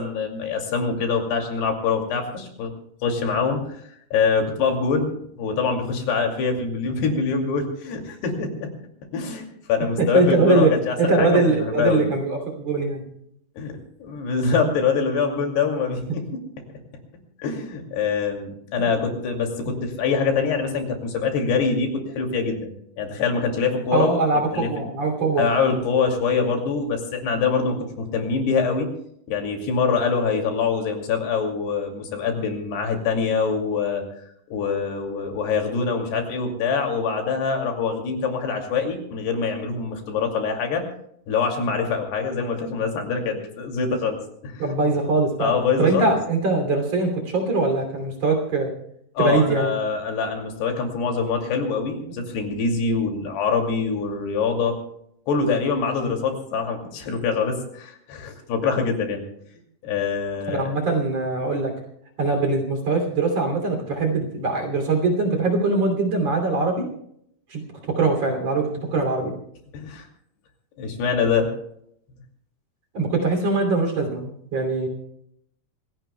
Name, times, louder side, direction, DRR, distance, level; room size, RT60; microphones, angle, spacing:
voice 1, 0.0-2.7 3.0-3.8 4.1-8.7 9.1-12.0 13.6-16.2 17.4-24.2 24.5-24.8 25.4-28.9 29.3-34.0 34.5-40.8 41.3-44.2 44.4-44.7 45.4-46.1 49.2-54.8 55.3-59.2 59.8-60.7 69.7-70.1 70.8-71.5, left 5 dB, 80° left, 3 dB, 4.6 m, -24 dB
voice 2, 10.0-10.7 11.0-13.0 23.9-25.5 44.6-45.5 45.8-48.7 49.2-49.7 60.5-61.7 62.2-66.9 67.5-69.3 72.9-74.9, right 3 dB, 45° right, 3 dB, 3.7 m, -22 dB
26.0 x 17.0 x 2.2 m, 0.71 s
omnidirectional pair, 4.7 m